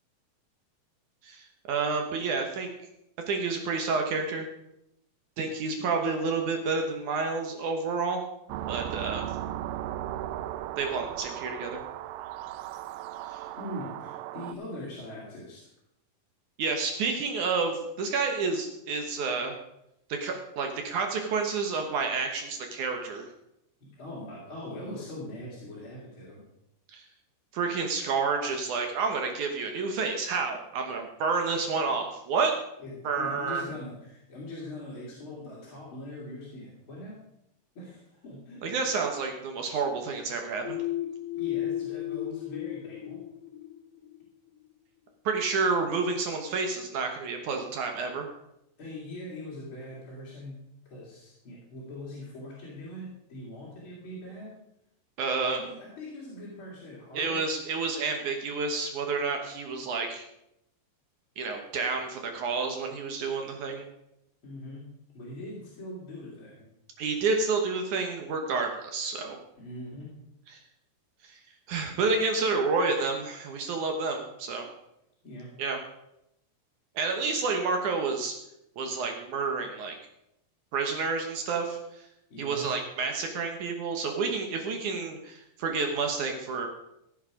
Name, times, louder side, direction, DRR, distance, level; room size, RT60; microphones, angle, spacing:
voice 1, 1.2-2.7 3.3-4.5 5.4-8.2 8.7-9.3 10.8-11.8 13.3-13.5 16.6-19.5 20.1-23.3 26.9-27.1 27.5-32.5 33.0-33.6 38.6-40.8 45.2-48.3 55.2-55.6 57.1-60.2 61.4-63.9 67.0-69.4 70.5-70.6 71.2-71.4 71.7-74.7 75.6-75.8 77.0-78.3 78.8-80.0 80.7-82.0 82.4-86.7, right 4 dB, 65° right, 3 dB, 2.2 m, -29 dB
sound 1, 8.5-14.5, right 13 dB, 80° right, 2.3 m, -37 dB
voice 2, 13.6-15.7 23.8-26.4 32.8-37.2 37.7-38.9 41.3-43.2 48.8-50.6 50.8-54.5 55.5-57.4 64.4-64.8 65.1-66.7 69.5-70.1 75.2-75.5 82.3-82.7, left 1 dB, 35° left, -7 dB, 3.3 m, -42 dB
sound 2, 40.6-44.3, left 13 dB, 65° left, 2.4 m, -34 dB
15.0 x 7.7 x 5.0 m, 0.82 s
omnidirectional pair, 4.5 m